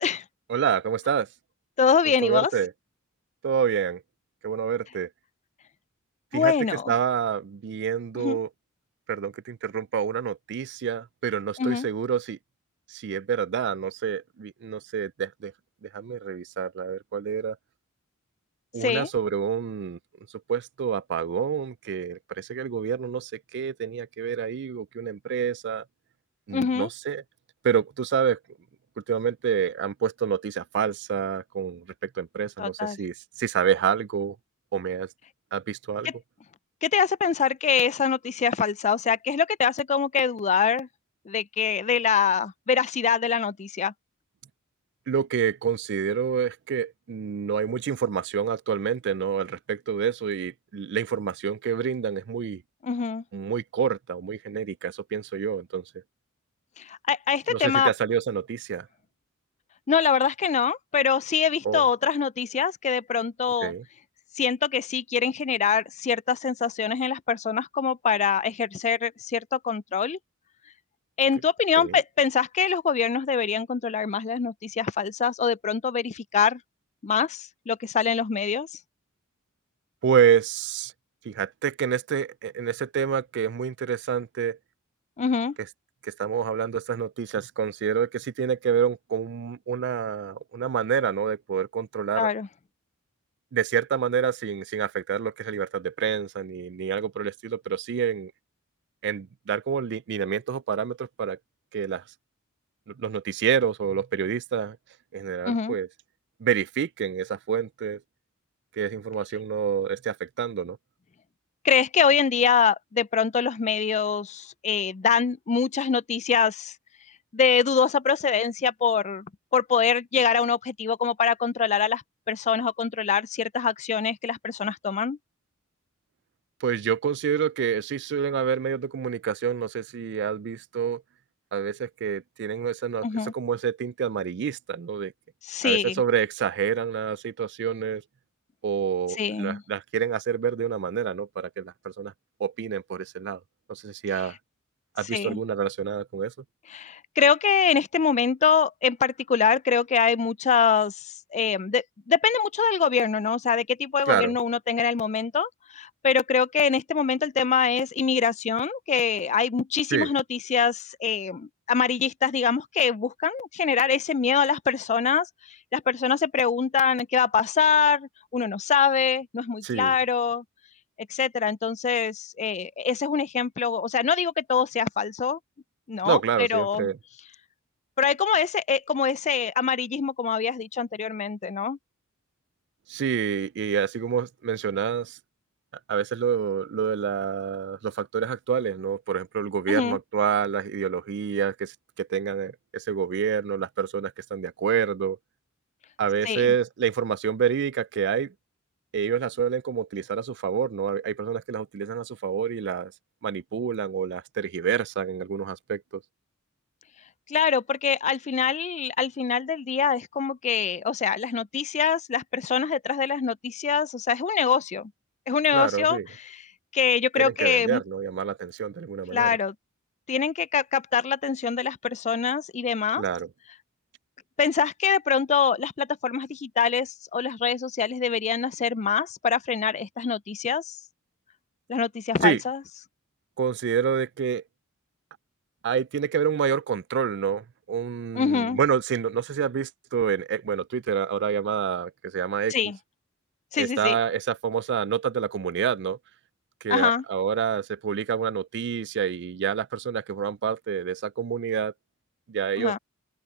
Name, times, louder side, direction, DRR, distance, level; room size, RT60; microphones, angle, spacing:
voice 1, 0.5-1.3 2.2-2.7 3.4-4.0 4.4-5.1 6.3-6.5 6.9-8.5 9.1-12.4 12.9-15.5 15.8-17.6 18.7-20.0 20.5-25.8 26.5-27.2 27.6-28.4 29.1-34.4 34.7-35.1 35.5-36.1 45.1-52.6 53.3-55.8 57.5-58.9 61.6-61.9 63.6-63.8 71.8-72.0 80.0-80.9 81.2-84.6 86.0-92.3 93.5-98.3 99.0-101.4 101.7-102.0 103.0-104.8 105.1-105.9 106.4-108.0 108.8-110.8 126.6-131.0 131.5-135.1 135.6-138.0 138.6-142.1 142.4-143.4 143.7-144.3 145.0-146.3 154.1-154.3 159.9-160.1 169.6-170.0 176.0-177.0 182.9-185.2 185.9-195.2 196.0-198.3 198.9-202.9 203.2-206.0 215.5-216.1 217.2-219.4 223.0-223.3 232.2-232.4 233.4-234.4 235.6-242.7 243.6-246.0 246.6-251.7 252.3-252.8, right 7 dB, 55° right, 0.4 m, -27 dB
voice 2, 1.8-2.5 6.3-6.9 8.2-8.4 11.6-11.9 18.8-19.1 26.5-26.9 32.6-33.0 36.0-36.1 36.8-40.9 41.3-43.9 52.8-53.2 56.8-57.9 59.9-63.7 64.4-70.2 71.2-76.6 77.0-78.7 85.2-85.6 92.2-92.5 105.4-105.8 111.6-116.7 117.3-119.2 119.5-122.0 122.3-125.2 133.0-133.3 135.5-135.9 139.2-139.6 145.1-145.4 146.7-150.9 151.3-155.5 155.8-165.3 165.7-170.4 171.1-175.4 175.9-176.9 178.0-181.8 189.7-190.0 196.2-196.5 207.3-214.9 215.3-216.0 216.7-217.8 219.1-219.5 220.1-223.0 224.4-230.8 231.7-232.6 238.2-238.6 242.5-242.8 243.5-244.0 246.7-247.0 252.6-252.8, left 6 dB, 35° left, 0.4 m, -24 dB
open air
head